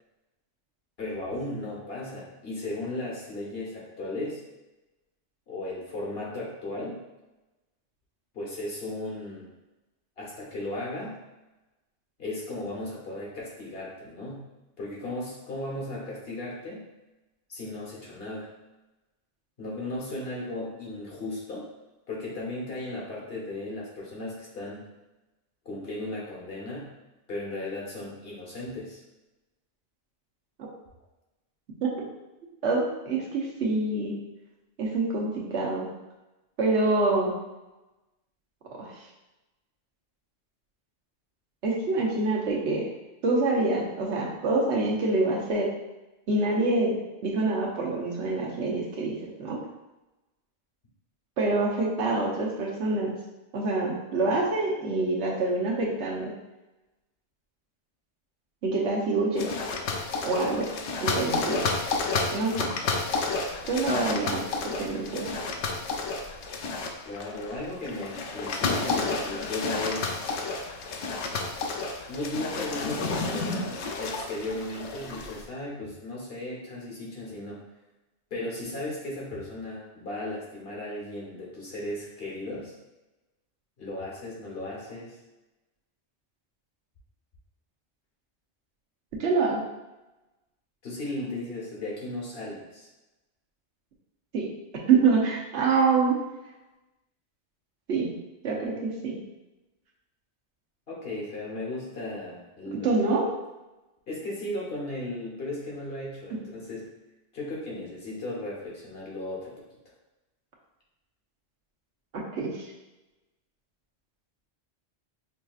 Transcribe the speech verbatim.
pero aún no pasa. Y según las leyes actuales o el formato actual, pues es un, hasta que lo haga, es como vamos a poder castigarte, ¿no? Porque ¿cómo, cómo vamos a castigarte si no has hecho nada? ¿No, no suena algo injusto? Porque también cae en la parte de las personas que están cumpliendo una condena, pero en realidad son inocentes. Ah, es que sí, es muy complicado. Pero, ay, es que imagínate que tú sabías, o sea, todos sabían que lo iba a hacer y nadie dijo nada por lo mismo de las leyes que dices, ¿no? Pero afecta a otras personas. O sea, lo hace y las termina afectando. ¿Y qué tal si huye o algo? Y se desvía. No, yo no lo haría porque no quiero. Claro, algo que me impresiona de la cultura es muy bien exteriormente, dices, ay, pues no sé, chance sí, chance no. Pero si sabes que esa persona va a lastimar a alguien de tus seres queridos, ¿lo haces, no lo haces? Yo lo hago, Tú sí te dices, de aquí no sales. sí. Ah, sí, yo creo que sí. Ok, pero me gusta. ¿Tú el- no? Es que sigo con él, pero es que no lo he hecho. Entonces, yo creo que necesito reflexionarlo otro poquito. Ok.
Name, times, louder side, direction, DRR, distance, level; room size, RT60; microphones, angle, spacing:
voice 1, 1.0-4.4 5.5-7.0 8.3-9.5 10.2-11.2 12.2-14.4 14.8-16.9 17.5-18.5 19.6-21.7 22.1-24.9 25.6-26.9 27.3-29.0 67.0-70.1 72.1-77.6 78.3-82.7 83.8-85.2 90.8-92.9 100.9-102.9 104.1-106.9 107.3-109.5, left 2 dB, 60° left, -4 dB, 1.4 m, -36 dB
voice 2, 32.6-34.2 34.8-35.9 36.6-37.3 38.8-39.0 41.6-42.9 43.2-45.7 46.3-49.6 51.4-53.1 53.5-56.3 58.6-59.5 60.2-60.7 61.0-61.6 62.3-62.7 63.6-65.3 89.2-89.6 94.3-94.5 94.9-96.2 97.9-98.1 98.4-99.2 102.8-103.2 106.3-106.4 112.1-112.7, right 3 dB, 90° right, -2 dB, 1.1 m, -26 dB
sound 1, 59.3-75.4, left 3 dB, 90° left, 0.9 m, -31 dB
5.6 x 2.7 x 2.4 m, 1.0 s
omnidirectional pair, 1.1 m